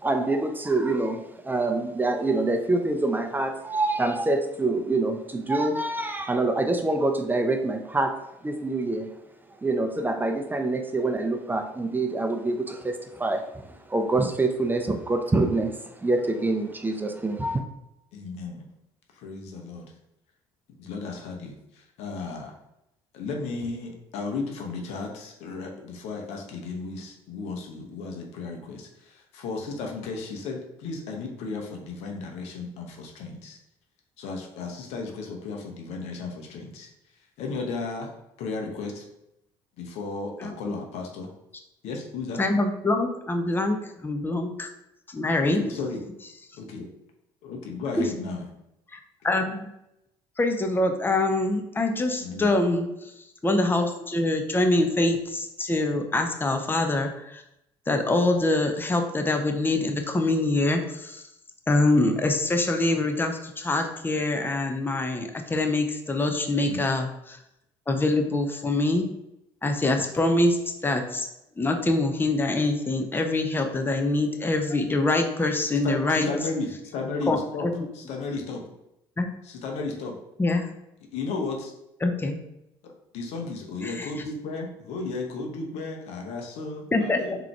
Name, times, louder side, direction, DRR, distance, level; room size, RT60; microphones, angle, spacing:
voice 1, 0.0-8.2 8.4-9.1 9.6-17.6, right 2 dB, 15° right, 5 dB, 0.6 m, -26 dB
voice 2, 18.1-18.7 19.2-19.9 20.8-22.5 23.1-33.6 34.2-36.9 37.4-38.1 38.4-39.0 39.8-41.3 41.8-42.4 45.4-46.0 46.6-46.9 47.4-48.4 52.2-52.5 54.0-54.1 66.7-66.8 75.6-77.7 77.9-78.6 79.4-80.1 81.1-81.7 83.1-87.4, left 3 dB, 70° left, 2 dB, 1.0 m, -34 dB
voice 3, 40.4-40.7 42.4-44.7 45.1-45.6 48.0-48.1 48.9-49.0 49.2-49.6 50.4-53.1 53.4-57.4 57.9-61.2 61.7-67.4 67.9-69.1 69.6-70.6 70.8-71.3 71.6-76.3 77.3-77.9 79.2-79.3 80.4-80.7 82.0-82.4 83.8-84.1 86.9-87.2, left 2 dB, 20° left, 5 dB, 0.7 m, -24 dB
3.8 x 3.0 x 4.5 m, 0.84 s
hypercardioid pair, 70°, 11 cm